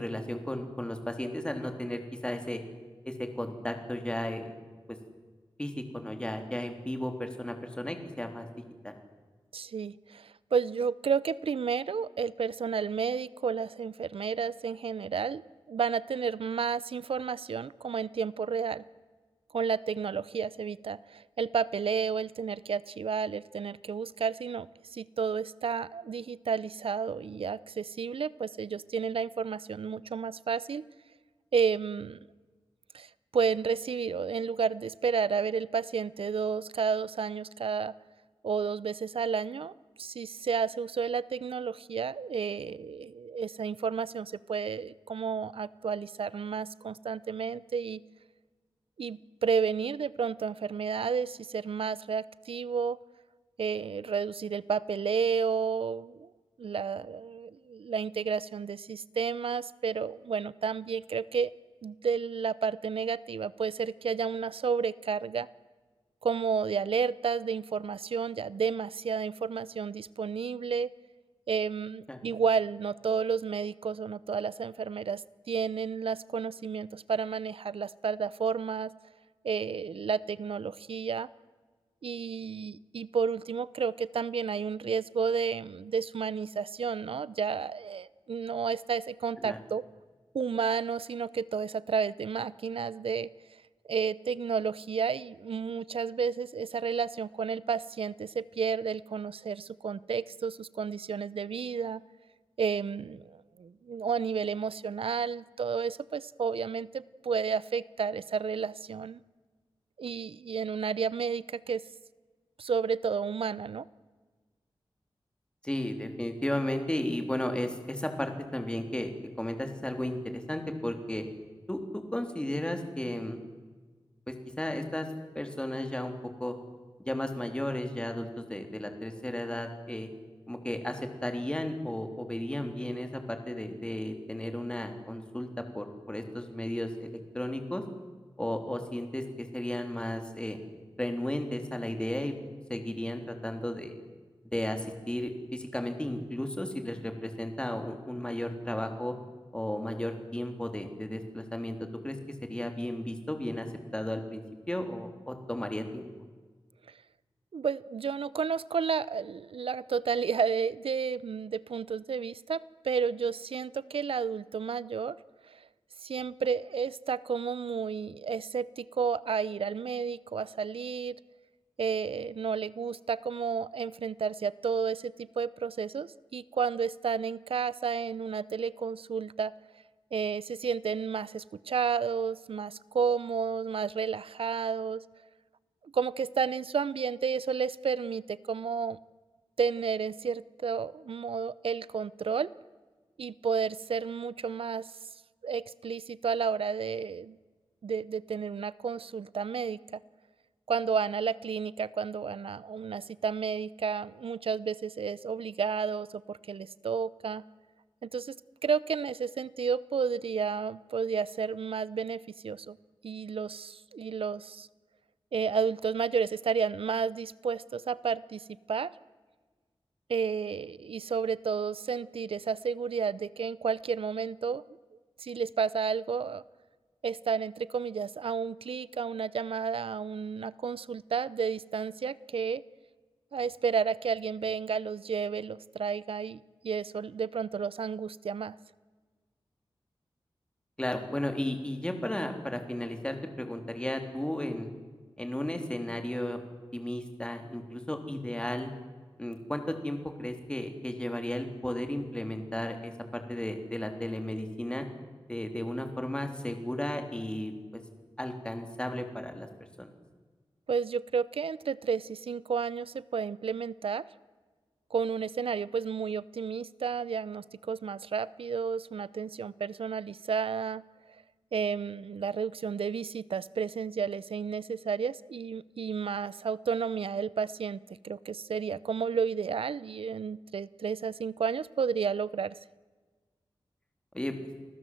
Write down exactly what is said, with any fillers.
relación con con los pacientes al no tener quizá ese ese contacto ya, eh, pues, físico, ¿no? Ya ya en vivo, persona a persona, y que sea más digital. Sí, pues yo creo que primero el personal médico, las enfermeras en general, van a tener más información como en tiempo real. Con la tecnología se evita el papeleo, el tener que archivar, el tener que buscar, sino que si todo está digitalizado y accesible, pues ellos tienen la información mucho más fácil. Em, Pueden recibir, o en lugar de esperar a ver el paciente dos cada dos años, cada o dos veces al año, si se hace uso de la tecnología, eh, esa información se puede como actualizar más constantemente y y prevenir de pronto enfermedades y ser más reactivo, eh, reducir el papeleo, la la integración de sistemas, pero bueno, también creo que de la parte negativa puede ser que haya una sobrecarga como de alertas, de información, ya demasiada información disponible. Em, Ajá. igual, no todos los médicos o no todas las enfermeras tienen los conocimientos para manejar las plataformas, eh, la tecnología. Y, y por último, creo que también hay un riesgo de deshumanización, ¿no? Ya eh, no está ese Claro. contacto humano, sino que todo es a través de máquinas, de eh, tecnología y muchas veces esa relación con el paciente se pierde, el conocer su contexto, sus condiciones de vida, em, o a nivel emocional, todo eso pues obviamente puede afectar esa relación y, y en un área médica que es sobre todo humana, ¿no? Sí, definitivamente. Y bueno, es esa parte también que que comentas es algo interesante, porque tú tú consideras que, mm, pues, quizá estas personas ya un poco, ya más mayores, ya adultos de de la tercera edad, eh, como que aceptarían o o verían bien esa parte de de tener una consulta por por estos medios electrónicos, o o sientes que serían más, eh, renuentes a la idea y seguirían tratando de de asistir físicamente, incluso si les representa un un mayor trabajo o mayor tiempo de de desplazamiento? ¿Tú crees que sería bien visto, bien aceptado al principio o o tomaría tiempo? Pues, yo no conozco la la totalidad de de, mm, de puntos de vista, pero yo siento que el adulto mayor siempre está como muy escéptico a ir al médico, a salir, eh, no le gusta como enfrentarse a todo ese tipo de procesos, y cuando están en casa, en una teleconsulta, eh, se sienten más escuchados, más cómodos, más relajados. Como que están en su ambiente y eso les permite como tener en cierto modo el control y poder ser mucho más explícito a la hora de de de tener una consulta médica. Cuando van a la clínica, cuando van a una cita médica, muchas veces es obligados o porque les toca. Entonces, creo que en ese sentido podría podría ser más beneficioso y los y los eh, adultos mayores estarían más dispuestos a participar, eh, y sobre todo sentir esa seguridad de que en cualquier momento, si les pasa algo, están, entre comillas, a un clic, a una llamada, a una consulta de distancia que a esperar a que alguien venga, los lleve, los traiga y y eso de pronto los angustia más. Claro, bueno, y y ya para para finalizar, te preguntaría, tú en en un escenario optimista, incluso ideal, mm, ¿cuánto tiempo crees que que llevaría el poder implementar esa parte de de la telemedicina de de una forma segura y, pues, alcanzable para las personas? Pues yo creo que entre tres y cinco años se puede implementar con un escenario, pues, muy optimista, diagnósticos más rápidos, una atención personalizada, em, la reducción de visitas presenciales e innecesarias y y más autonomía del paciente. Creo que sería como lo ideal y entre tres a cinco años podría lograrse. Oye, pues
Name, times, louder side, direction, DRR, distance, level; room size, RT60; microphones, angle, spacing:
voice 1, 0.0-2.6 3.1-4.5 4.9-5.0 5.6-8.5 8.8-8.9 72.1-72.2 89.4-89.6 115.6-119.1 119.4-121.2 121.7-123.4 124.3-125.1 125.4-126.1 126.4-126.6 127.1-130.1 130.5-137.8 138.4-140.6 141.0-142.3 142.7-143.9 144.5-149.1 149.5-151.8 152.0-152.2 152.5-153.7 153.9-156.1 240.8-244.7 245.2-246.4 246.7-248.7 249.2-254.9 255.3-257.5 258.2-259.5 259.8-259.9 284.1-284.5, left 1 dB, 10° left, 5 dB, 3.4 m, -34 dB
voice 2, 9.5-15.4 15.7-18.8 19.5-30.8 31.5-32.2 32.9-37.9 38.4-48.0 49.0-53.0 53.6-56.3 56.6-61.5 61.8-65.5 66.2-70.9 71.5-75.2 75.5-78.9 79.4-81.3 82.0-89.8 90.3-93.3 93.9-102.0 102.6-109.2 110.0-111.8 112.6-113.8 157.5-165.2 165.5-165.7 166.0-171.2 171.8-179.5 180.1-185.0 185.8-189.0 189.6-192.5 193.2-194.9 195.4-197.4 197.8-200.0 200.7-207.4 208.0-208.4 208.6-212.8 213.0-214.7 215.3-218.9 220.1-224.6 225.2-226.4 227.0-232.6 233.3-236.4 236.6-238.6 260.7-264.0 264.9-270.8 271.5-282.6, right 6 dB, 80° right, 20 dB, 0.7 m, -31 dB
29.5 x 20.5 x 7.9 m, 1.4 s
wide cardioid pair, 110°, 9 cm